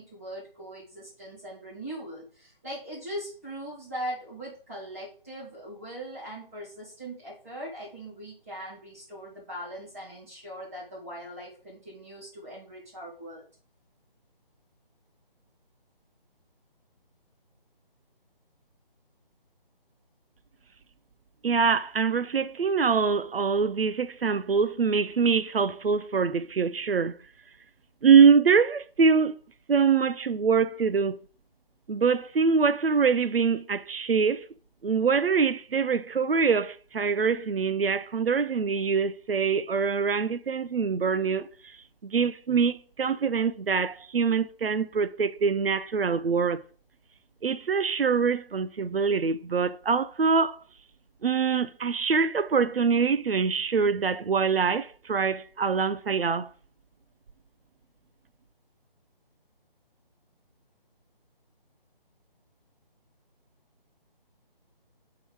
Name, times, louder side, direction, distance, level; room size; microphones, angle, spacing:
voice 1, 0.0-13.5, right 1 dB, 15° right, 2.4 m, -40 dB
voice 2, 21.4-27.1 28.0-29.4 29.7-31.2 31.9-34.4 34.8-41.5 42.0-46.6 47.4-50.6 51.2-56.5, right 5 dB, 80° right, 0.7 m, -24 dB
7.2 x 3.9 x 4.8 m
hypercardioid pair, 180°, 29 cm